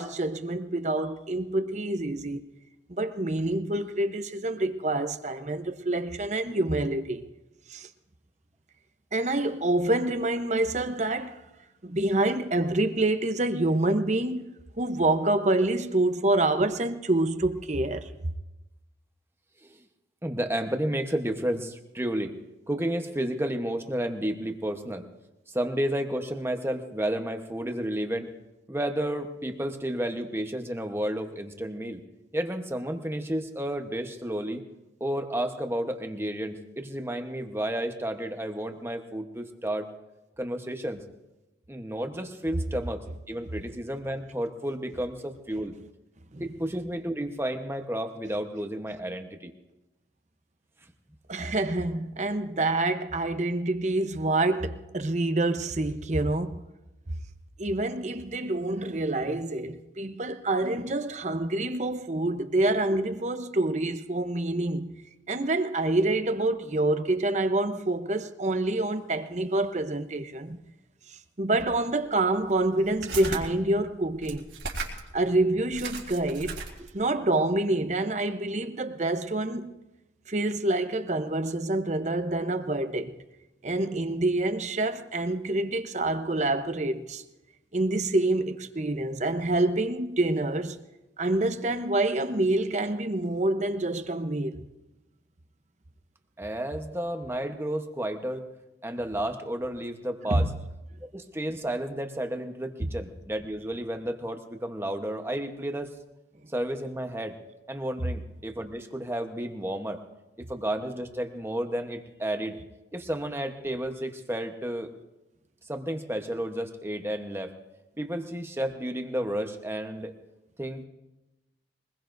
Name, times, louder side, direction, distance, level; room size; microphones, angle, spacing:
voice 1, 0.0-2.4 2.9-7.2 7.7-7.9 9.1-11.4 11.8-18.1 46.3-46.4 51.3-56.6 57.6-64.9 65.3-70.6 71.1-74.4 75.1-76.6 76.9-79.7 80.3-83.1 83.6-87.2 87.7-90.8 91.2-94.6 100.3-100.5, right 2 dB, 40° right, 0.8 m, -27 dB
voice 2, 20.2-22.3 22.7-25.0 25.5-28.3 28.7-32.0 32.3-34.6 35.0-39.9 40.4-41.0 41.7-43.0 43.3-45.7 46.4-49.5 96.4-98.4 98.8-100.5 101.1-105.9 106.5-107.4 107.7-110.0 110.4-112.6 112.9-114.9 115.6-117.5 118.0-120.1 120.6-120.8, right 1 dB, 15° right, 1.0 m, -31 dB
sound 1, 71.6-71.7 72.4-73.4 74.1-75.1 75.4-75.5 75.7-77.0, right 4 dB, 70° right, 3.3 m, -36 dB
23.0 x 20.5 x 2.6 m
head